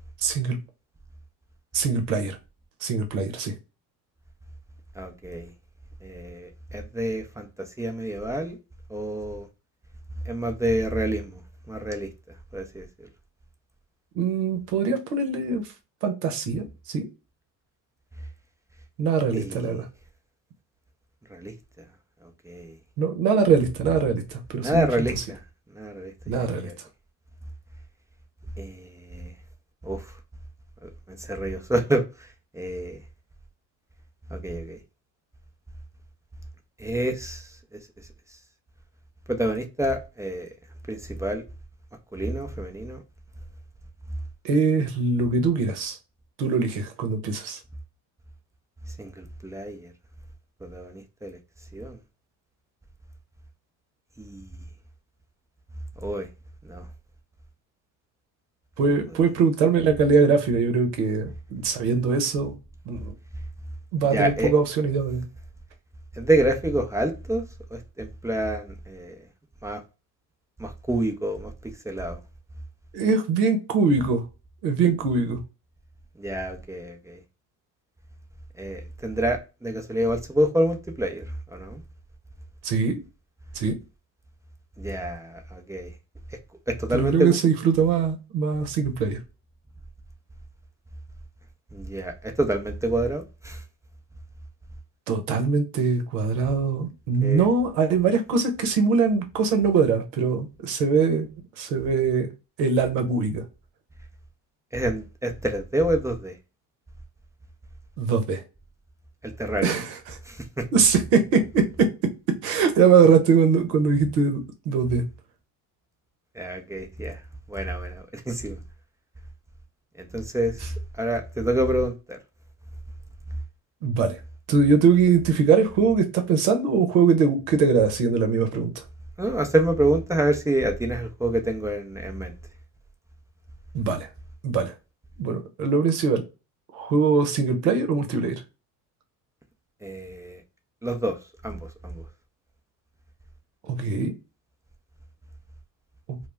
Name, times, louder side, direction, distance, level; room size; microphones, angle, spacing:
voice 1, 0.2-0.6 1.7-2.4 2.8-3.5 14.1-15.7 16.0-17.1 19.0-19.9 23.0-25.2 26.3-26.9 44.4-46.0 46.4-47.6 58.8-62.6 62.9-63.1 63.9-65.3 72.9-74.2 74.6-75.4 82.6-83.0 83.5-83.8 86.9-89.2 95.1-101.3 101.6-102.3 102.6-103.4 108.0-108.4 109.6-110.2 110.7-115.1 123.8-124.2 124.5-128.8 133.7-134.1 134.4-134.7 135.2-136.2 136.7-138.4 143.6-144.1 146.1-146.2, right 5 dB, 80° right, 0.8 m, -22 dB
voice 2, 5.0-5.5 6.0-7.5 7.8-8.6 8.9-9.5 10.3-11.4 11.7-12.1 12.5-13.1 19.3-19.7 21.3-21.5 22.4-22.8 24.6-25.4 25.7-26.7 28.6-29.3 29.8-30.1 30.8-32.3 32.5-33.0 34.3-34.8 36.8-37.8 39.3-40.5 40.9-41.4 42.1-43.0 49.0-49.9 50.6-51.4 51.7-52.0 54.2-54.6 56.0-56.3 56.6-56.9 64.0-64.5 66.1-67.4 67.7-69.1 69.6-69.8 70.6-72.2 76.2-77.2 78.6-81.2 81.5-81.8 84.8-85.9 86.7-87.4 91.7-93.6 97.2-97.5 104.7-106.3 109.2-109.7 110.3-110.6 116.3-117.2 117.5-118.6 120.0-122.2 129.2-132.3 139.8-140.4 140.8-141.2 141.4-142.0, right 1 dB, 5° right, 0.4 m, -27 dB
2.2 x 2.1 x 3.3 m
hypercardioid pair, 70°, 49 cm